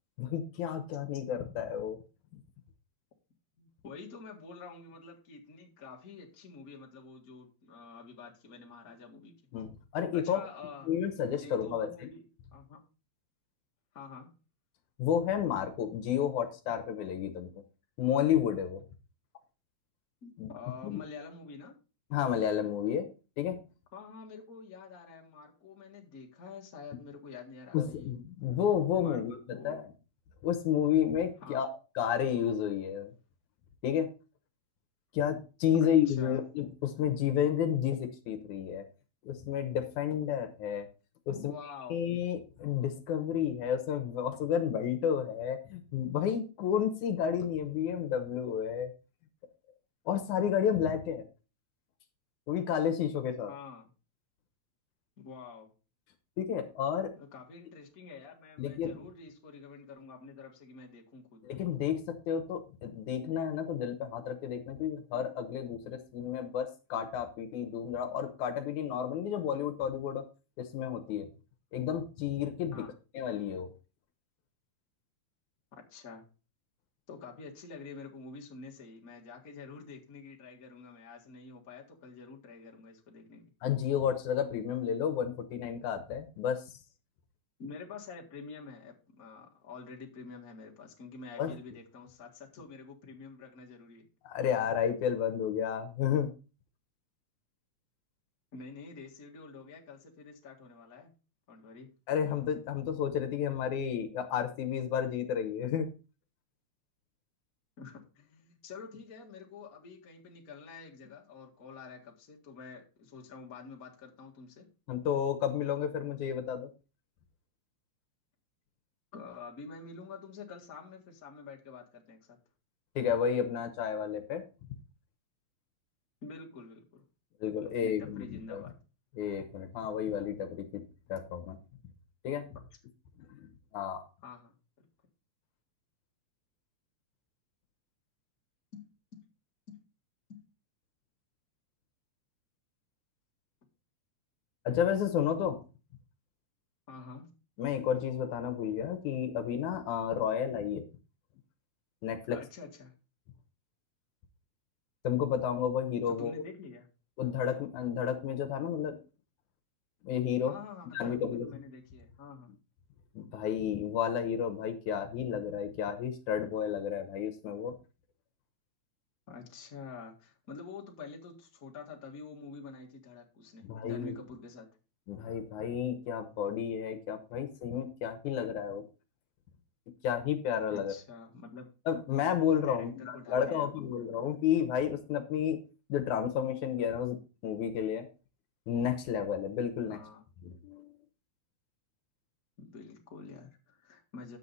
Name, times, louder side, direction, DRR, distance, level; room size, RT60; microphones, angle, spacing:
voice 1, 0.2-2.0 9.5-10.4 10.9-11.9 15.0-17.5 18.0-18.8 20.4-20.5 20.8-21.0 22.1-23.1 23.4-23.6 27.7-29.9 30.4-31.7 32.0-33.1 33.8-34.1 35.1-38.8 39.3-40.9 41.3-41.4 41.9-48.9 50.1-51.3 52.5-53.5 56.4-57.1 58.6-59.0 61.4-70.3 70.6-71.3 71.7-72.8 73.1-73.7 83.6-86.6 91.4-91.5 94.2-96.3 102.1-105.9 114.9-116.7 123.0-124.4 127.4-128.6 129.2-130.8 131.1-131.6 132.2-132.5 133.3-134.0 144.7-145.6 147.6-150.9 152.0-152.4 155.0-156.3 157.2-159.0 160.0-160.5 160.9-161.5 163.2-167.8 173.6-174.1 175.1-178.8 180.0-180.9 181.9-185.6 185.9-187.2 187.4-188.1 188.7-190.0 190.5-190.9, left 9 dB, 85° left, 6 dB, 2.5 m, -31 dB
voice 2, 3.6-9.4 10.1-10.9 11.4-12.8 13.9-14.3 20.2-21.7 23.9-28.1 29.0-29.2 29.5-29.8 31.4-31.6 35.8-36.4 41.3-42.0 53.5-53.9 55.2-55.7 57.2-61.4 72.7-72.9 75.7-76.2 77.1-83.5 87.6-94.1 98.5-101.1 101.5-101.9 107.8-114.7 119.1-122.4 126.2-127.0 127.8-128.8 134.2-134.9 138.7-138.9 139.1-139.2 139.7-139.8 140.3-140.4 146.9-147.3 152.3-152.9 156.1-156.9 160.5-162.5 169.3-174.7 180.7-181.7 182.7-184.3 189.9-190.2 192.6-194.4, left 4 dB, 35° left, -1 dB, 1.9 m, -48 dB
9.9 x 7.6 x 4.1 m, 0.32 s
omnidirectional pair, 3.3 m